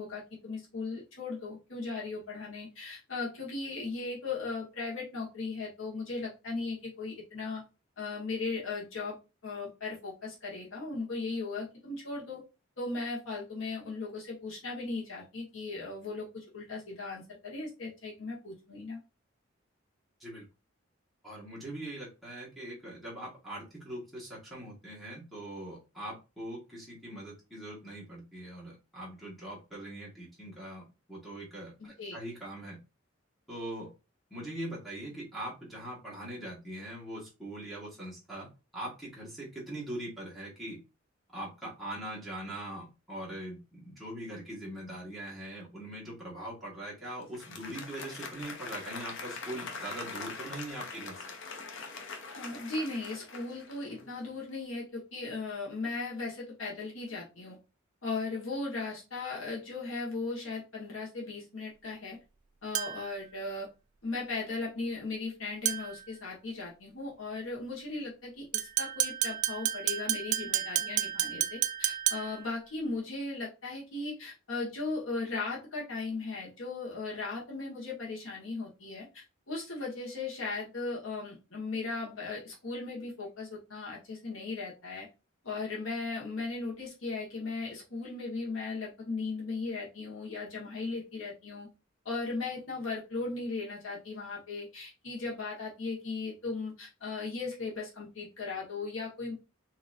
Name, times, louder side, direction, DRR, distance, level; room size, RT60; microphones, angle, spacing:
voice 1, 0.0-7.6 8.0-9.1 9.4-12.4 12.8-19.0 31.8-32.2 52.4-57.6 58.0-62.2 62.6-63.7 64.0-85.1 85.4-91.7 92.0-99.3, left 3 dB, 85° left, -4 dB, 1.4 m, -37 dB
voice 2, 21.2-32.8 33.5-33.9 34.3-40.8 41.3-51.2, right 1 dB, ahead, -8 dB, 1.5 m, -42 dB
Applause, 47.2-54.2, left 4 dB, 65° left, 0.7 m, -43 dB
sound 1, 62.7-63.2 65.6-66.1 68.5-72.5, right 12 dB, 40° right, 0.3 m, -31 dB
4.0 x 2.9 x 2.5 m, 0.29 s
head